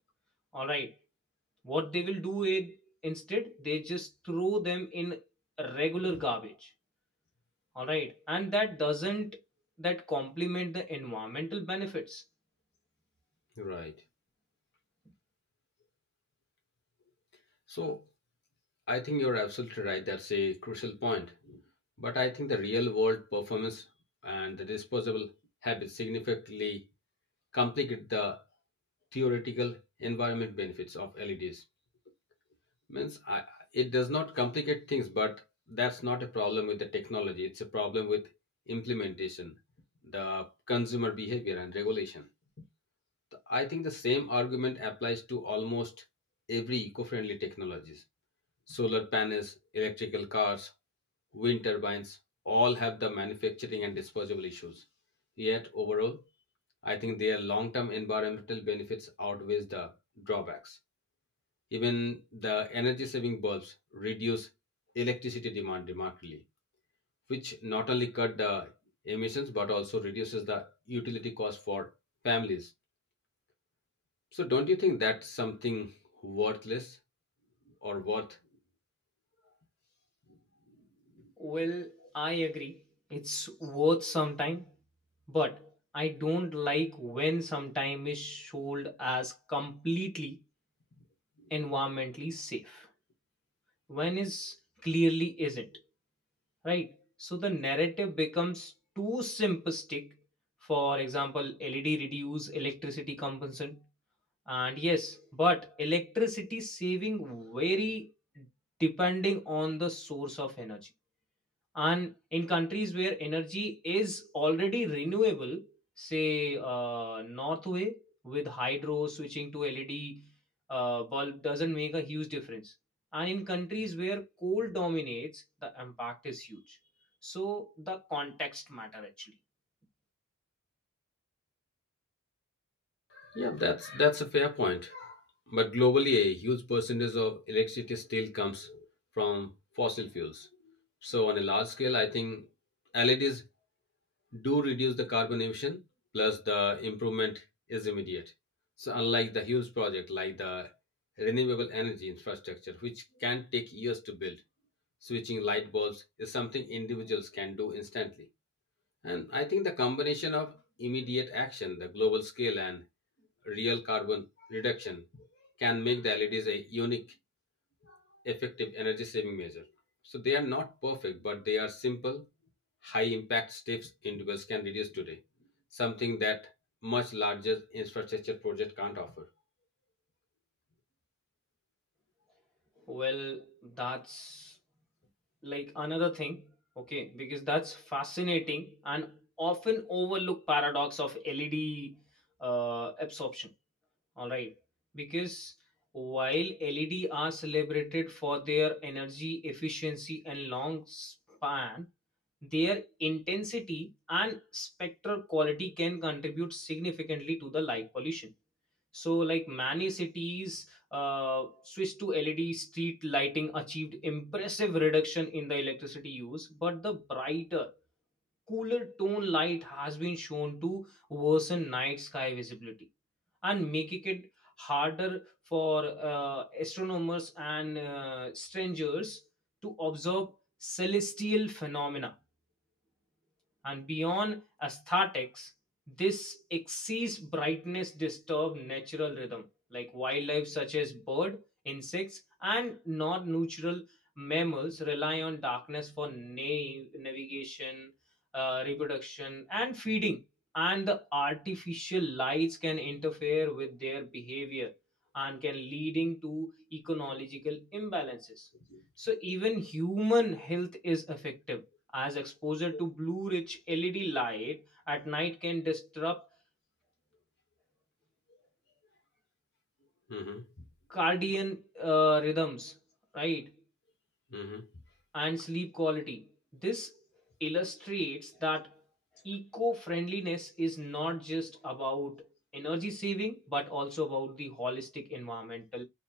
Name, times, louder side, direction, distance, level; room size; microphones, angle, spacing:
voice 1, 0.5-0.9 1.6-2.7 3.0-5.2 5.6-6.7 7.7-9.4 9.8-12.2 81.4-82.8 83.1-84.7 85.3-90.4 91.5-92.9 93.9-94.5 94.8-95.8 96.6-100.1 100.7-103.8 104.5-108.1 108.4-108.5 108.8-110.8 111.7-115.7 116.0-120.3 120.7-122.7 123.1-126.8 127.2-129.1 182.9-184.5 185.4-186.5 186.8-192.0 192.4-193.5 194.2-194.5 194.9-195.5 195.9-201.1 201.4-201.8 202.5-208.3 208.9-217.7 218.5-222.7 223.4-224.3 224.6-229.2 229.6-230.3 230.6-232.1 233.6-235.5 236.0-239.4 239.7-243.8 244.2-247.9 248.3-250.2 250.5-254.7 255.1-258.5 259.0-261.6 261.9-266.3 270.9-272.7 273.1-273.5 275.1-276.3 276.6-276.9 277.4-278.7 279.2-282.2 282.5-285.8, left 1 dB, 5° left, 1.4 m, -33 dB
voice 2, 13.6-13.9 17.7-18.0 18.9-21.6 22.0-23.8 24.2-25.3 25.6-26.8 27.5-28.4 29.1-31.6 32.9-35.4 35.7-38.3 38.7-39.5 40.1-42.3 43.5-45.9 46.5-48.0 48.7-50.7 51.3-52.2 52.4-54.8 55.4-56.2 56.8-59.9 60.3-60.8 61.7-64.5 64.9-66.4 67.3-68.7 69.0-71.9 72.2-72.7 74.3-75.9 76.2-77.0 77.8-78.4 133.1-135.2 135.5-138.9 139.2-140.5 141.0-142.5 142.9-143.4 144.3-145.8 146.1-147.4 147.7-148.3 148.8-150.7 151.2-154.4 155.0-158.1 159.0-162.8 163.4-165.3 165.6-167.0 167.9-168.0 168.2-169.6 170.0-172.2 172.8-175.2 175.7-176.5 176.8-179.3 258.7-258.8 262.7-262.8 270.1-270.4 274.3-274.6, left 3 dB, 50° left, 1.0 m, -32 dB
4.1 x 2.0 x 4.2 m
head